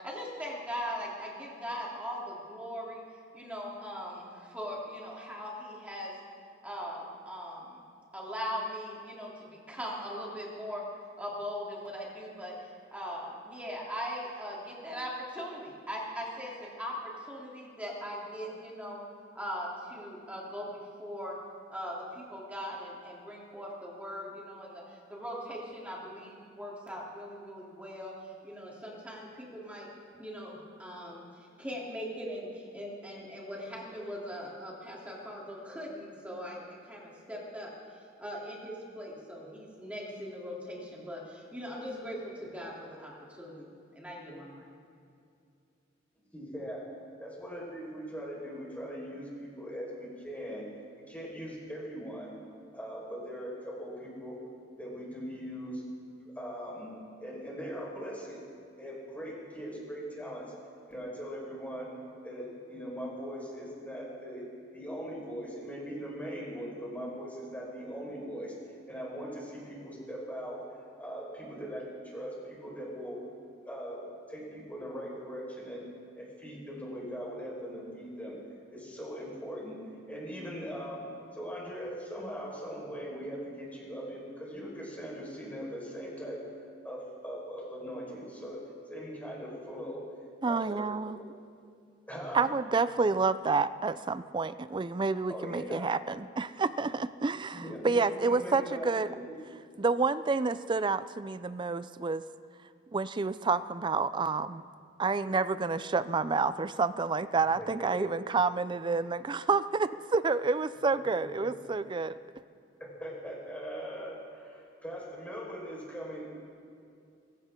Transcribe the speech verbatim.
I just thank God. I, I give God all the glory, you know, um, for, you know, how he has uh, um, allowed me, you know, to become a little bit more uh, bold in what I do. But um, yeah, I uh, get that opportunity. I, I say it's an opportunity that I get, you know, uh, to uh, go before uh, the people of God and, and bring forth the word, you know, and the, the rotation, I believe, works out really, really well, you know, and sometimes people might, you know, um, can't make it. And, and, and, and what happened was a, a Pastor Alfonso couldn't. So I, I kind of stepped up uh, in his place. So he's next in the rotation. But, you know, I'm just grateful to God for the opportunity. And I yield my mic. Yeah, that's one of the things we try to do. We try to use people as we can. We can't use everyone, uh, but there are a couple of people that we do use, um, and and they are a blessing. They have great gifts, great talents. You know, I tell everyone that you know my voice is not the the only voice. It may be the main voice, but my voice is not the only voice. And I want to see people step out, uh, people that I can trust, people that will uh, take people in the right direction and and feed them the way God would have them to feed them. It's so important. And even um, so, Andrea, somehow, some way, we have to get you up here because you and Cassandra seem to have the same type of of, of anointing, so same kind of flow. Oh, Pastor, yeah. I huh? would definitely love that at some point. We maybe we Oh can make it yeah, happen. yeah. But We yes, can, it we was can make such it a good. happen. The one thing that stood out to me the most was when she was talking about, um, I ain't never gonna shut my mouth or something like that. I think I even commented it in the comments. It was so good. It was so good. Pastor Melvin is coming.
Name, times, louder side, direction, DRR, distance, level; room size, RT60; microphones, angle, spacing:
voice 1, 0.0-3.0 3.3-6.1 6.6-7.8 8.1-10.8 11.2-19.0 19.3-21.4 21.7-29.9 30.2-36.6 36.9-37.7 38.2-44.7, equal, 5° right, -4 dB, 3.1 m, -40 dB
voice 2, 46.3-46.8 47.2-50.7 51.1-52.3 52.7-54.4 54.8-55.8 56.3-56.9 57.2-58.4 58.8-60.5 60.9-61.9 62.2-64.4 64.7-68.5 68.9-70.6 71.0-73.2 73.6-74.0 74.3-75.8 76.1-78.4 78.7-79.8 80.1-81.0 81.3-86.4 86.8-88.6 88.9-90.0 90.5-90.8 92.1-92.5 95.3-95.9 97.5-99.4 107.6-108.3 111.4-111.5 113.0-116.2, equal, 10° left, -4 dB, 4.7 m, -40 dB
voice 3, 90.4-91.2 92.3-99.1 99.8-102.2 102.9-104.6 105.0-112.2, right 4 dB, 25° right, 15 dB, 0.4 m, -29 dB
23.0 x 15.5 x 3.7 m, 2.5 s
head